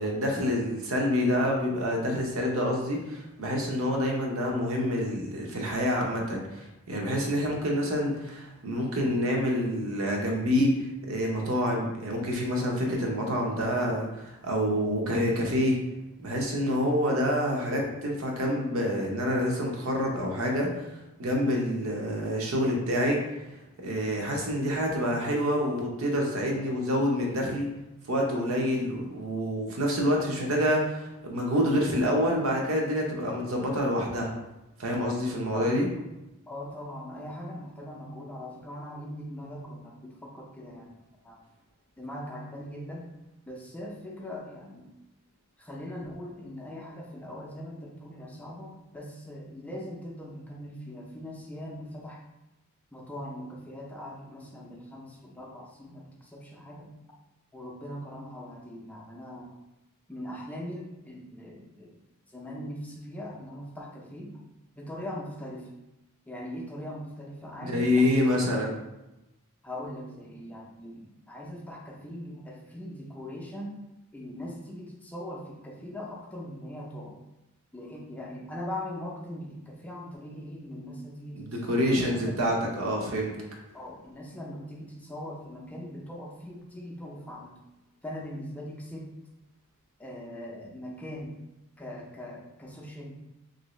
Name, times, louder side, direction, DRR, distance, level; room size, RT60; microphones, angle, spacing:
voice 1, 0.0-15.8 16.2-23.2 23.8-27.7 28.1-34.3 34.8-35.9 67.6-68.7 81.3-83.4, equal, 70° right, 0 dB, 0.7 m, -27 dB
voice 2, 36.5-40.9 41.2-41.4 42.0-43.1 43.5-44.9 45.6-52.2 52.9-57.0 57.5-59.6 60.1-61.9 62.3-64.4 64.8-65.7 66.3-68.6 69.6-73.8 74.1-77.2 77.7-82.3 83.7-87.5 88.0-89.1 90.0-91.3 91.8-93.1, left 1 dB, 5° left, -3 dB, 0.4 m, -41 dB
3.0 x 2.7 x 3.1 m, 0.94 s
head